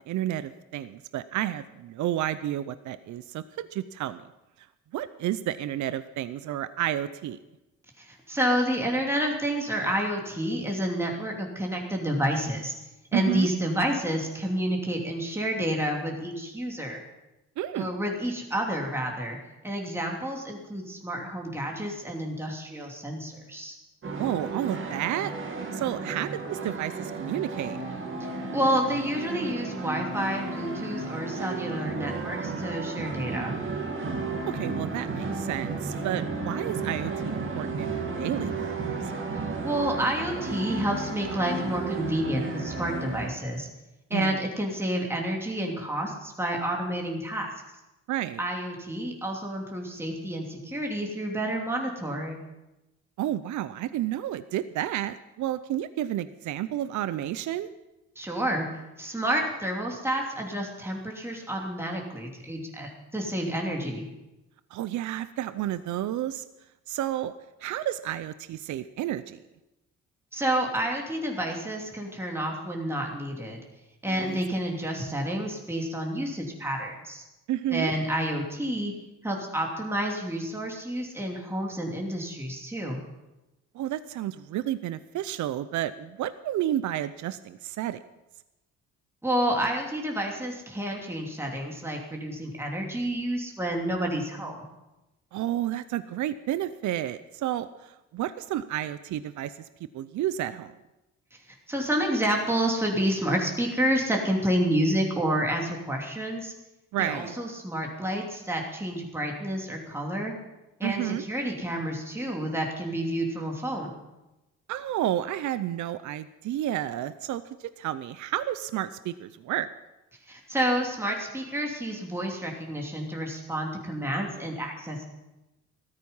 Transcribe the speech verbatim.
Internet of Things, but I have no idea what that is. So could you tell me, what is the Internet of Things or IoT? So, the Internet of Things, or IoT, is a network of connected devices. And these Mm-hmm. devices communicate and share data with each user, or Mm. with each other, rather. And examples include smart home gadgets and industrial sensors. Oh, all of that? So how do these devices communicate? Well, they usually use Wi Fi, Bluetooth, or cellular networks to share data. Okay, well that makes sense, but why is IoT important in our daily lives? Well, IoT helps make life more convenient with smart devices, and it can save energy and costs by automating tasks. Right. IoT also improves safety and security through better monitoring. Oh, wow, I didn't know it did that. Well, can you give an example of automation? Sure, smart thermostats adjust temperatures automatically to, age- to save energy. Oh, yeah, I've got one of those. So, how does IoT save energy? So, IoT devices can turn off when not needed, and I they can see. adjust settings based on usage patterns. Mm-hmm. Then, IoT helps optimize resource use in homes and industries too. Oh, that sounds really beneficial, but what do you mean by adjusting settings? Well, IoT devices can change settings like reducing energy use when nobody's home. Oh, that's a great benefit. So, what are some IoT devices people use at home? So, some examples would be smart speakers that can play music or answer questions. There are Right. also smart lights that change brightness or color, and Mm-hmm. security cameras too that can be viewed from a phone. Oh, I had no idea. So, could you tell me, how do smart speakers work? So, smart speakers use voice recognition to respond to commands and access.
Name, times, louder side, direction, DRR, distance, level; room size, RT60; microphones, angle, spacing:
voice 1, 0.1-4.2 4.6-4.7 4.9-7.4 13.1-13.5 17.6-17.9 24.2-25.3 25.7-27.8 34.5-38.7 44.1-44.4 48.1-48.4 53.2-57.7 64.7-66.4 66.9-67.3 67.6-69.4 74.1-74.4 77.5-77.9 83.7-88.0 95.3-99.6 99.9-100.7 106.9-107.3 110.8-111.2 114.7-119.7, right 12 dB, 70° right, 14 dB, 0.6 m, -31 dB
voice 2, 8.0-12.7 13.1-17.0 17.7-19.4 19.6-23.8 28.5-33.5 39.6-43.7 44.1-47.5 48.4-52.4 58.2-58.7 59.0-64.0 70.3-73.6 74.0-77.2 77.7-78.9 79.2-83.0 89.2-94.7 101.7-106.5 107.0-110.3 110.8-113.9 120.3-125.1, right 1 dB, 10° right, 0 dB, 2.7 m, -29 dB
sound 1, 24.0-43.3, right 3 dB, 45° right, 2.6 m, -33 dB
14.0 x 13.5 x 5.5 m, 1.0 s
cardioid pair, 90°, 30 cm